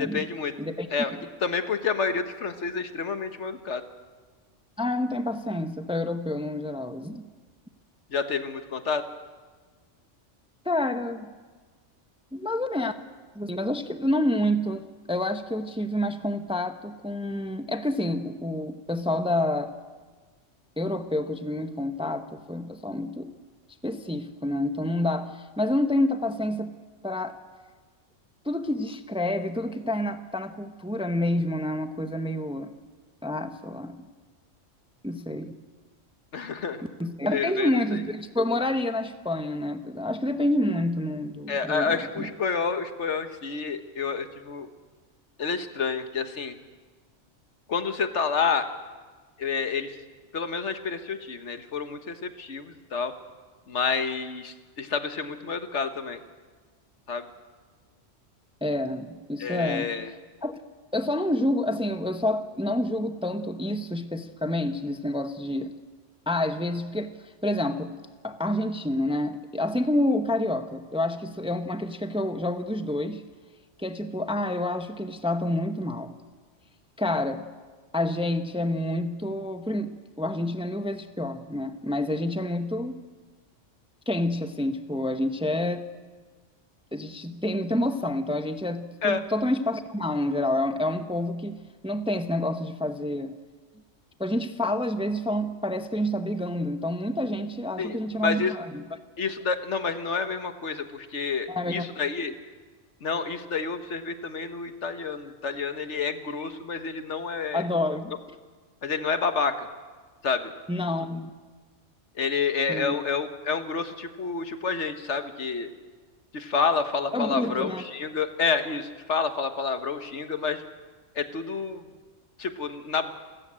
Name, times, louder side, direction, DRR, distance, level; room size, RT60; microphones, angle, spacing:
voice 1, 0.0-0.5 0.9-3.8 8.1-9.0 36.3-36.8 37.3-38.0 41.5-44.7 45.4-46.6 47.7-48.7 49.4-50.0 50.3-53.1 53.7-56.2 57.1-57.3 59.4-60.1 89.0-89.2 97.8-98.5 99.2-102.3 103.0-107.6 108.8-109.7 110.2-110.5 112.1-115.7 116.3-120.6 121.1-121.9 122.4-123.1, left 5 dB, 70° left, 9 dB, 1.6 m, -29 dB
voice 2, 4.8-7.3 10.6-11.3 12.3-12.9 13.3-19.7 20.8-23.3 23.8-26.7 27.0-27.4 28.4-32.7 33.2-34.0 35.0-35.5 37.0-42.3 58.6-59.9 60.4-60.5 60.9-65.7 66.3-67.1 67.4-68.0 68.2-73.2 73.8-76.1 77.0-77.4 77.9-83.0 84.1-85.8 86.9-91.6 91.8-93.4 94.2-98.8 101.5-101.9 107.5-108.1 110.7-111.3 112.7-113.0 117.1-117.8, left 1 dB, 5° right, 8 dB, 0.8 m, -28 dB
28.5 x 14.0 x 8.7 m, 1.4 s
omnidirectional pair, 1.2 m